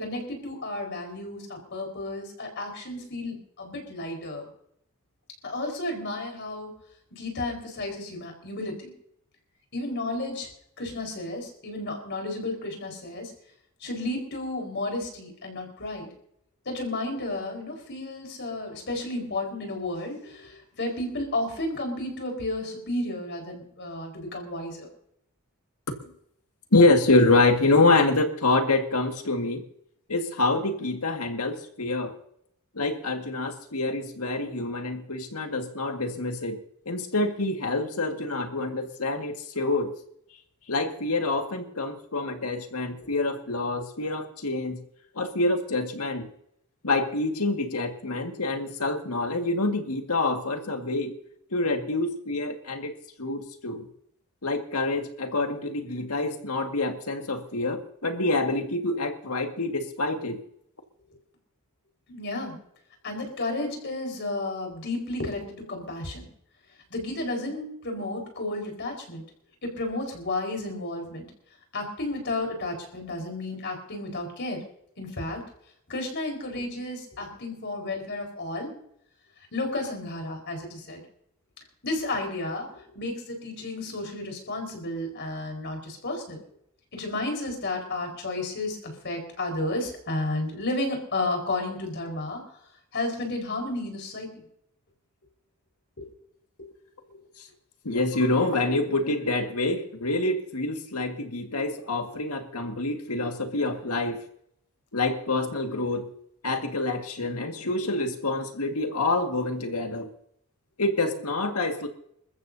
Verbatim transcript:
Connected to our values, our purpose, our actions feel a bit lighter. I also admire how Gita emphasizes huma- humility. Even knowledge, Krishna says, even kno- knowledgeable Krishna says, should lead to modesty and not pride. That reminder, you know, feels uh, especially important in a world where people often compete to appear superior rather than uh, to become wiser. Yes, you're right. You know, another thought that comes to me is how the Gita handles fear. Like Arjuna's fear is very human and Krishna does not dismiss it. Instead, he helps Arjuna to understand its source. Like fear often comes from attachment, fear of loss, fear of change, or fear of judgment. By teaching detachment and self knowledge, you know, the Gita offers a way to reduce fear and its roots too. Like courage, according to the Gita, is not the absence of fear, but the ability to act rightly despite it. Yeah, and that courage is uh, deeply connected to compassion. The Gita doesn't promote cold detachment, it promotes wise involvement. Acting without attachment doesn't mean acting without care. In fact, Krishna encourages acting for welfare of all, Loka Sanghara, as it is said. This idea makes the teaching socially responsible and not just personal. It reminds us that our choices affect others and living uh, according to Dharma helps maintain harmony in the society. Yes, you know, when you put it that way, really it feels like the Gita is offering a complete philosophy of life, like personal growth, ethical action, and social responsibility all going together. It does not isol-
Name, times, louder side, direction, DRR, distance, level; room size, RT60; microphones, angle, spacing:
voice 1, 0.0-4.4 5.4-6.7 7.1-8.9 9.7-10.5 10.8-13.3 13.8-16.1 16.6-24.9 43.0-43.1 62.1-62.5 63.0-66.3 66.9-69.2 69.8-71.3 71.7-74.6 75.0-75.4 75.9-78.7 79.5-81.0 81.8-86.4 86.9-92.4 92.9-94.4 96.0-96.1 97.1-97.2, left 2 dB, 55° left, 2 dB, 4.7 m, -32 dB
voice 2, 26.7-29.6 30.1-32.1 32.8-36.6 36.9-39.9 40.7-44.8 45.2-46.3 46.8-51.1 51.5-53.9 54.4-60.4 97.4-97.5 97.8-104.2 104.9-106.0 106.4-110.1 110.8-111.9, left 2 dB, 85° left, 4 dB, 1.9 m, -26 dB
27.5 x 14.0 x 2.8 m, 0.72 s
head